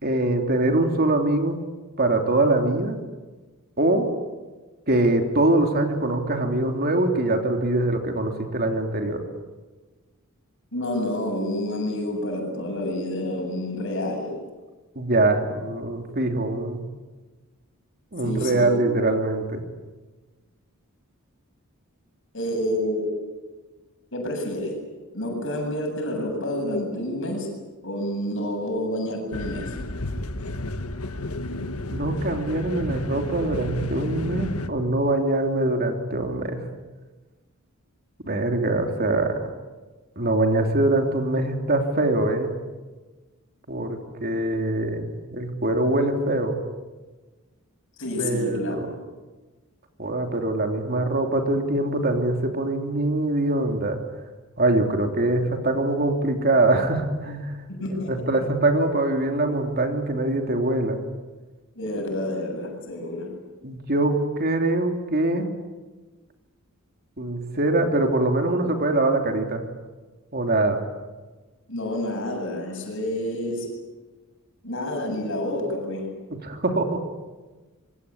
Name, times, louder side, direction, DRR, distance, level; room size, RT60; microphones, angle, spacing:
voice 1, 0.0-1.6 2.0-3.0 3.8-4.1 4.9-9.2 14.9-16.8 18.1-19.6 31.9-36.6 38.3-39.4 40.2-42.5 43.7-46.6 48.2-48.9 50.0-54.0 54.6-57.6 58.1-61.0 63.6-65.5 67.2-69.6 70.3-70.8 76.4-77.0, right 2 dB, 45° right, 4 dB, 3.2 m, -23 dB
voice 2, 10.7-14.4 18.2-18.7 22.3-23.1 24.1-24.9 25.1-27.5 27.8-29.7 48.0-48.7 57.7-58.5 61.8-63.4 71.7-73.8 74.6-76.2, left 1 dB, 60° left, 3 dB, 7.9 m, -29 dB
sound 1, 29.3-34.7, left 2 dB, 90° left, 1.5 m, -32 dB
26.0 x 24.0 x 8.7 m, 1.3 s
head